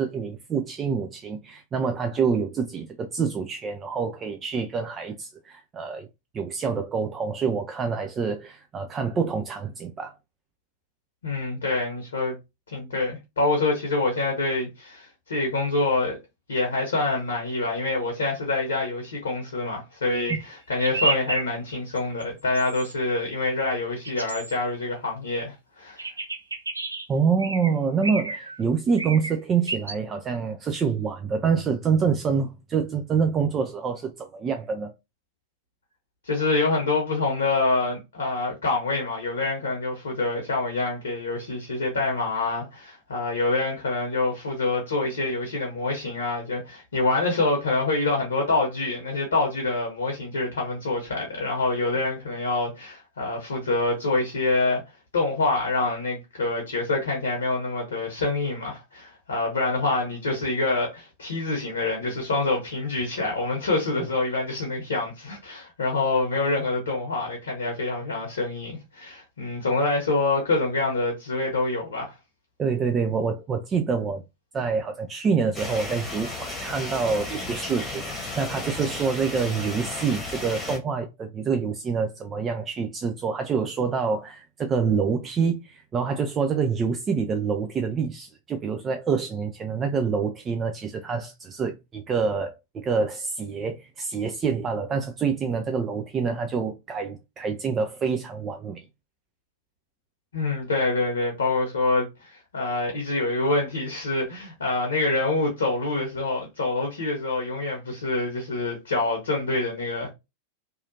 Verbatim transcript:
一名父亲母亲，那么他就有自己这个自主权，然后可以去跟孩子呃有效的沟通，所以我看还是呃看不同场景吧。嗯，对，你说挺对，包括说其实我现在对自己工作也还算满意吧，因为我现在是在一家游戏公司嘛，所以感觉氛围还是蛮轻松的，大家都是因为热爱游戏而加入这个行业。哦，那么游戏公司听起来好像是去玩的，但是真正生就是真真正工作的时候是怎么样的呢？就是有很多不同的呃岗位嘛，有的人可能就负责像我一样给游戏写写代码啊，啊、有的人可能就负责做一些游戏的模型啊，就你玩的时候可能会遇到很多道具，那些道具的模型就是他们做出来的，然后有的人可能要呃负责做一些动画，让那个角色看起来没有那么的生硬嘛。啊、不然的话，你就是一个 T 字形的人，就是双手平举起来。我们测试的时候一般就是那个样子，然后没有任何的动画，看起来非常非常生硬。嗯，总的来说，各种各样的职位都有吧。对对对，我我我记得我在好像去年的时候，我在油管看到一部视频，那他就是说这个游戏这个动画的你这个游戏呢怎么样去制作，他就有说到这个楼梯，然后他就说这个游戏里的楼梯的历史，就比如说在二十年前的那个楼梯呢，其实它是只是一个一个斜斜线罢了，但是最近呢这个楼梯呢，它就改改进的非常完美。嗯，对对对，包括说，呃，一直有一个问题是，呃，那个人物走路的时候，走楼梯的时候，永远不是就是脚正对着那个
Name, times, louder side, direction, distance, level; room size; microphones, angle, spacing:
voice 1, 0.0-6.1 6.3-10.1 20.3-20.4 27.1-34.9 72.6-74.2 74.5-98.8, right 5 dB, 25° right, 0.3 m, -26 dB
voice 2, 11.2-12.3 12.7-16.2 16.5-26.0 36.2-54.8 55.1-72.1 100.3-110.1, left 3 dB, 70° left, 0.8 m, -26 dB
sound 1, 20.3-20.4 20.8-21.5 22.0-22.2 22.5-22.9 24.0-24.5 26.0-27.0 27.4-27.7 28.0-28.6 29.0-29.3 29.7-29.9, right 3 dB, 80° right, 0.5 m, -30 dB
sound 2, 75.5-80.8, left 2 dB, 10° left, 1.0 m, -34 dB
2.7 x 2.4 x 2.6 m
figure-of-eight pair, 90°, 0 cm